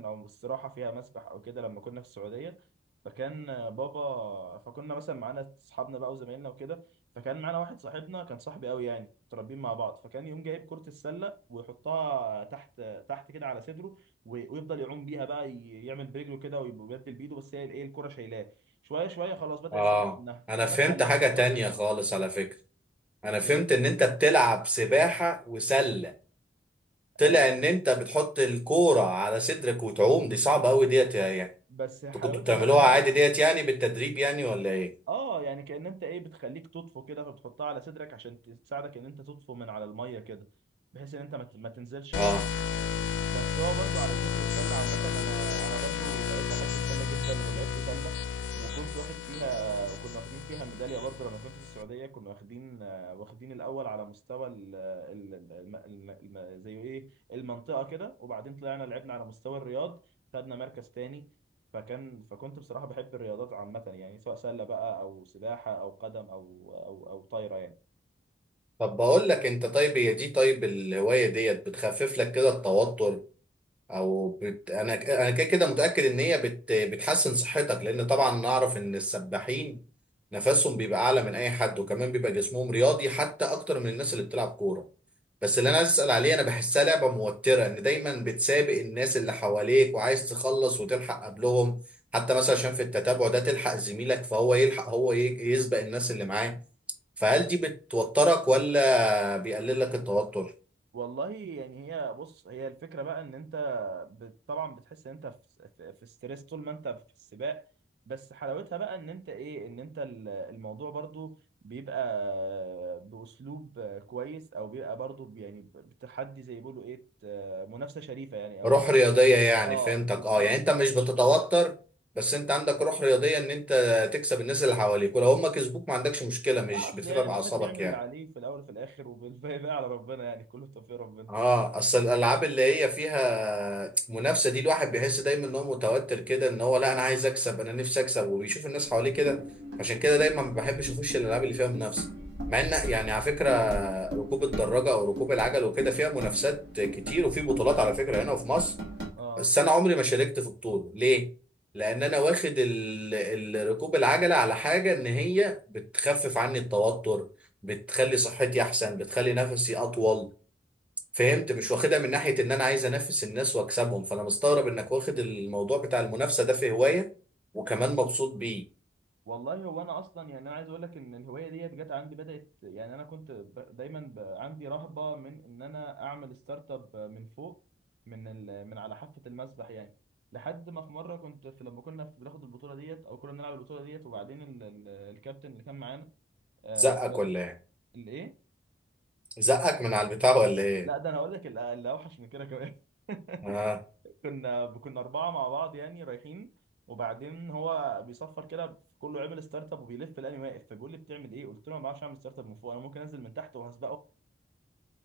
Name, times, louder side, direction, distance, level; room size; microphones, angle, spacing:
voice 1, 0.0-2.6 3.0-6.8 7.2-14.0 14.3-18.5 18.9-21.7 23.2-23.6 27.2-27.5 31.7-32.9 35.1-40.5 40.9-42.2 43.3-48.2 48.5-60.0 60.3-61.3 61.7-67.7 100.9-106.0 106.2-107.0 107.3-107.7 108.1-111.4 111.6-118.8 119.6-120.6 126.7-131.3 149.2-149.5 169.3-177.5 178.1-179.9 180.3-186.1 186.6-187.2 187.9-188.3 190.8-192.8 193.1-193.7 194.0-196.5 196.9-204.0, right 5 dB, 65° right, 0.3 m, -38 dB
voice 2, 19.7-20.1 20.5-22.5 23.2-26.1 27.2-31.5 32.2-34.9 42.1-42.4 68.8-73.2 73.9-79.8 80.3-84.8 85.4-91.8 92.1-96.5 97.2-100.5 118.6-121.7 122.2-127.9 131.3-139.4 139.8-142.1 142.5-148.7 149.4-151.3 151.7-157.3 157.6-160.3 161.2-167.1 167.5-168.6 186.8-187.5 189.4-190.9 193.4-193.8, equal, 10° right, 0.6 m, -26 dB
sound 1, 42.1-51.8, left 7 dB, 90° left, 0.3 m, -32 dB
sound 2, 138.8-149.1, right 1 dB, 90° right, 1.5 m, -38 dB
4.3 x 3.7 x 3.0 m
head